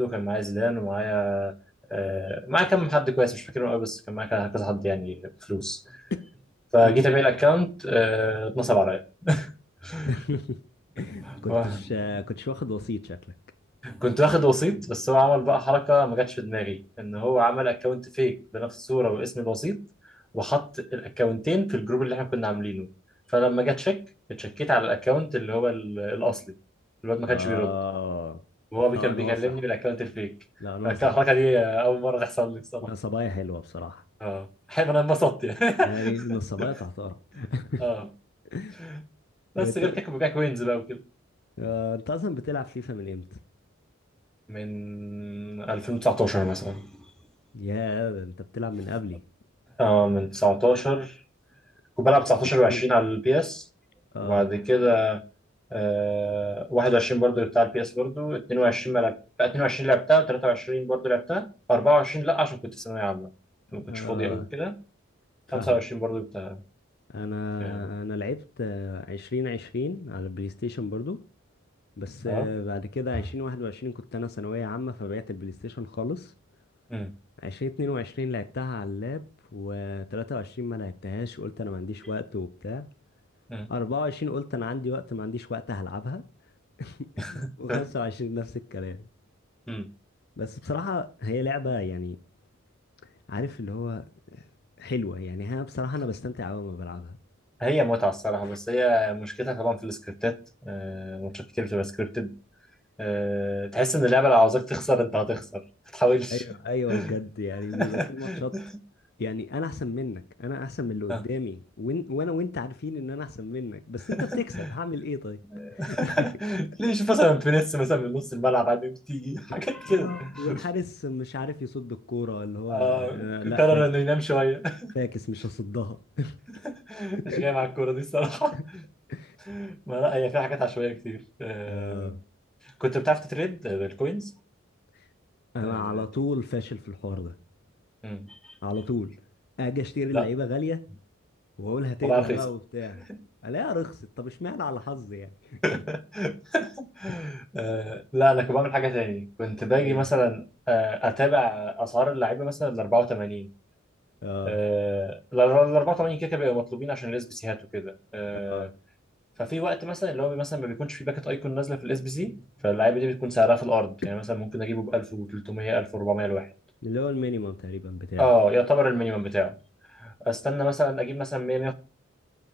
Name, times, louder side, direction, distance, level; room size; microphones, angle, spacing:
voice 1, 0.0-1.5 1.9-6.0 6.7-9.5 9.8-10.1 11.3-11.8 13.8-19.8 20.3-22.9 23.3-24.0 24.3-26.5 27.0-27.7 28.7-30.3 30.8-32.9 34.2-36.7 37.8-38.1 38.8-39.0 39.5-41.0 44.5-46.9 49.8-51.1 52.0-53.6 54.2-55.2 55.7-63.3 63.7-64.7 65.5-66.6 67.6-67.9 72.3-72.5 76.9-77.1 83.5-83.7 87.2-87.8 89.7-89.9 97.6-100.4 100.6-102.3 103.0-105.6 105.9-106.4 106.9-107.1 107.7-108.6 111.1-111.2 114.1-114.7 115.5-120.6 122.7-124.9 126.6-128.8 129.5-132.2 132.8-134.3 135.7-135.8 138.0-138.4 140.1-140.3 142.0-142.4 145.6-153.5 154.5-158.7 159.4-162.4 162.6-166.5 168.2-169.5 170.0-171.7, equal, 5° left, 0.8 m, -25 dB
voice 2, 10.0-10.6 11.0-13.2 27.3-28.4 29.0-29.6 30.6-31.1 32.8-34.0 35.8-37.8 38.5-38.8 39.6-40.0 41.6-43.4 47.5-49.2 52.4-52.8 54.1-54.4 63.7-64.5 65.5-65.8 67.1-71.2 72.0-76.3 77.4-79.2 79.5-82.9 83.7-86.2 86.8-89.1 90.4-92.2 93.3-94.0 94.3-94.4 94.8-97.2 106.3-108.5 109.2-115.4 115.7-116.2 116.8-116.9 119.5-123.8 124.9-126.4 127.1-127.7 128.5-128.6 129.1-129.4 131.7-132.2 135.0-135.1 135.5-137.3 138.6-139.1 139.6-140.8 141.6-143.0 143.4-145.6 147.1-147.3 147.7-147.8 149.6-150.0 154.2-154.6 158.3-158.7 166.8-168.3, left 3 dB, 50° left, 0.6 m, -32 dB
8.1 x 7.1 x 5.0 m
head